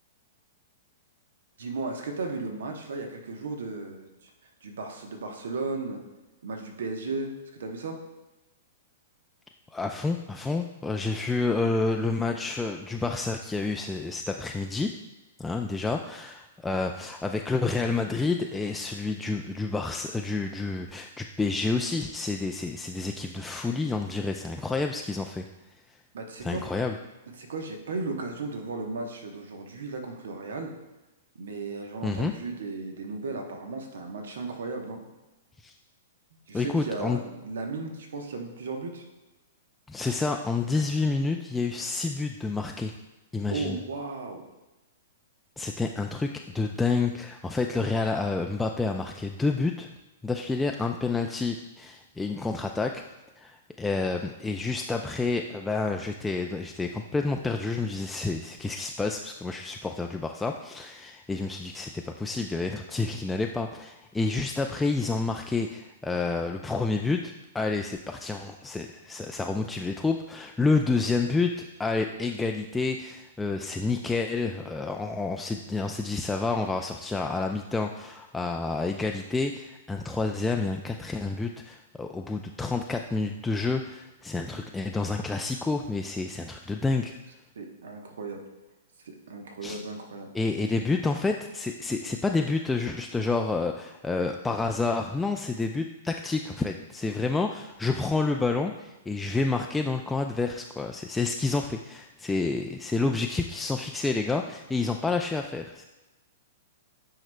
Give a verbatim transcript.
Dis-moi, est-ce que tu as vu le match là il y a quelques jours de, du Bar- de Barcelone, match du P S G? Est-ce que tu as vu ça? À fond, à fond. Euh, J'ai vu euh, le match euh, du Barça qui a eu c- cet après-midi, hein, déjà, euh, avec le Real Madrid et celui du, du, Barça, du, du, du P S G aussi. C'est des, c'est, c'est des équipes de folie, on dirait. C'est incroyable ce qu'ils ont fait. Bah tu sais C'est quoi, incroyable. tu sais quoi, j'ai pas eu l'occasion de voir le match d'aujourd'hui là contre le Real, mais j'en ai Mhm. entendu des, des nouvelles. Apparemment, c'était un match incroyable, hein. Je sais qu'il y Écoute, en a Lamine qui, je pense, qui a mis plusieurs buts. c'est ça, en dix-huit minutes, il y a eu six buts de marqués. Imagine. Oh waouh! C'était un truc de dingue. En fait, le Real euh, Mbappé a marqué deux buts d'affilée, un penalty et une contre-attaque. Euh, et juste après, euh, ben, j'étais, j'étais complètement perdu. Je me disais, c'est, c'est- qu'est-ce qui se passe? Parce que moi, je suis supporter du Barça. Et je me suis dit que c'était pas possible. Il y avait un truc qui, qui n'allait pas. Et juste après, ils ont marqué euh, le premier but. Allez, c'est parti. en- c'est- ça, ça remotive les troupes. Le deuxième but, allez, égalité. Euh, c'est nickel. Euh, on on s'est on s'est dit, ça va, on va sortir à la mi-temps à égalité. Un troisième et un quatrième but euh, au bout de trente-quatre minutes de jeu. C'est un truc, et dans un classico, mais c'est c'est un truc de dingue. C'est incroyable. C'est incroyable, incroyable. Et, et les buts, en fait, c'est c'est- c'est pas des buts juste genre euh, euh, par hasard. Non, c'est des buts tactiques, en fait. C'est vraiment, je prends le ballon et je vais marquer dans le camp adverse, quoi. C'est c'est ce qu'ils ont fait. C'est c'est l'objectif qu'ils se sont fixés, les gars, et ils n'ont pas lâché à faire.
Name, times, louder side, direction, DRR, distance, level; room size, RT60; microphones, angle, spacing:
voice 1, 1.6-4.3 4.6-6.0 6.4-8.0 26.1-26.6 27.4-30.7 31.3-35.0 36.3-39.0 43.5-44.4 84.5-84.6 87.6-88.4 89.0-90.3, right 3 dB, 75° right, 3 dB, 0.9 m, -35 dB
voice 2, 9.7-14.9 15.4-25.4 26.4-27.0 32.0-32.3 35.6-35.7 36.5-37.2 39.9-43.0 43.3-43.8 45.6-46.3 46.5-49.9 50.2-53.0 53.4-87.1 89.6-89.8 90.3-105.9, left 3 dB, 10° left, 3 dB, 0.3 m, -29 dB
9.0 x 4.8 x 2.2 m, 1.0 s
hypercardioid pair, 120°, 0 cm